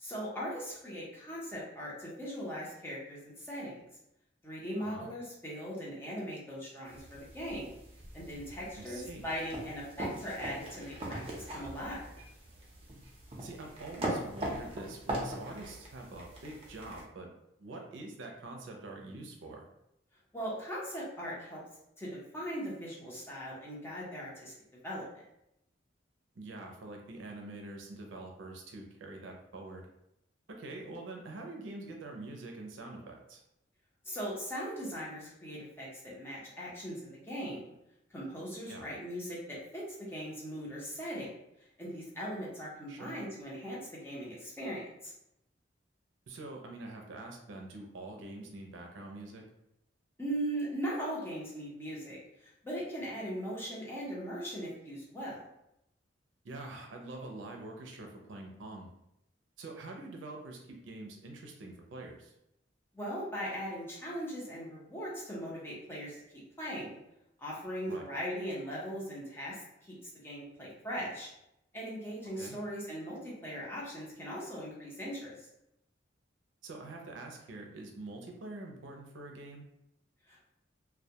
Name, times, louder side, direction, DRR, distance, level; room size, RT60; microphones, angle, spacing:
voice 1, 0.0-3.9 4.4-7.8 8.1-11.2 11.5-12.0 20.3-21.6 22.0-24.5 24.8-25.1 34.0-37.7 38.1-41.3 41.8-45.1 50.2-55.4 62.9-66.2 66.6-67.0 67.4-69.6 69.9-70.0 70.2-71.3 71.7-75.5 80.3-80.4, equal, 15° left, -6 dB, 0.7 m, -39 dB
sound 1, 6.9-17.0, right 1 dB, 30° right, 0.6 m, -41 dB
voice 2, 8.8-9.3 13.4-17.3 17.6-19.7 26.4-29.9 30.6-33.4 38.7-38.9 42.9-43.2 46.3-49.4 56.4-58.9 59.6-62.3 67.9-68.1 72.4-72.6 76.6-79.6, right 2 dB, 85° right, 1 dB, 0.5 m, -45 dB
2.2 x 2.2 x 2.7 m, 0.82 s
head